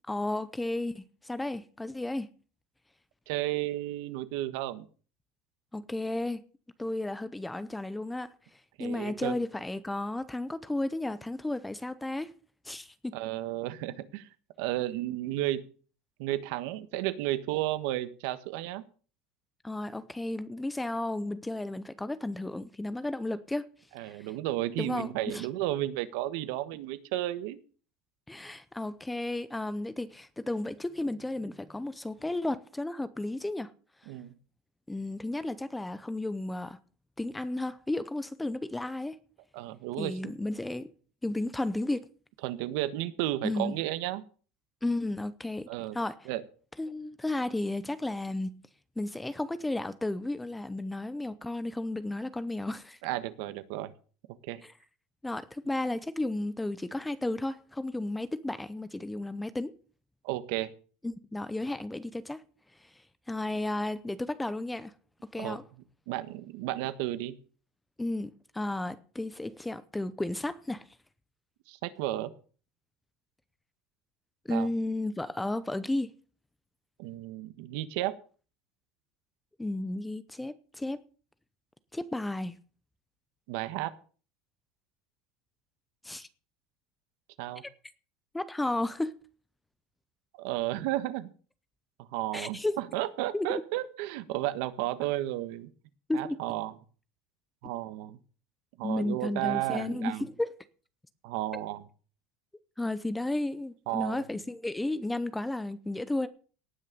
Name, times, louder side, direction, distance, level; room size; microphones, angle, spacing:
voice 1, 0.1-2.3 5.7-6.4 6.8-8.3 8.8-12.3 12.6-13.1 19.6-23.7 24.0-24.3 24.8-25.5 28.3-33.7 34.9-36.8 37.2-39.2 40.0-40.9 41.2-42.1 43.4-43.8 44.8-45.7 45.9-46.3 46.8-48.6 49.0-53.0 54.6-54.7 55.2-59.7 61.0-62.4 63.3-64.9 65.3-65.6 68.0-70.9 74.4-76.1 79.6-81.0 81.9-82.6 86.0-86.3 88.3-89.2 92.3-92.7 93.3-93.6 96.1-96.4 98.8-100.5 101.5-101.6 102.8-106.3, left 2 dB, 5° left, 0.7 m, -33 dB
voice 2, 3.3-4.8 8.8-9.3 13.1-14.3 14.6-15.6 16.2-18.8 23.9-27.6 34.1-34.3 39.5-40.3 42.4-44.2 45.7-46.0 46.2-46.4 53.0-53.9 54.5-54.6 60.2-60.7 65.4-65.6 66.1-67.4 71.7-72.3 74.5-74.7 77.0-78.2 83.5-83.9 87.4-87.6 90.4-91.3 92.0-95.7 96.1-96.7 97.6-98.2 98.8-100.2 101.2-101.8 103.9-104.2, right 15 dB, 65° right, 1.4 m, -33 dB
18.0 x 6.5 x 6.7 m
cardioid pair, 165°, 0 cm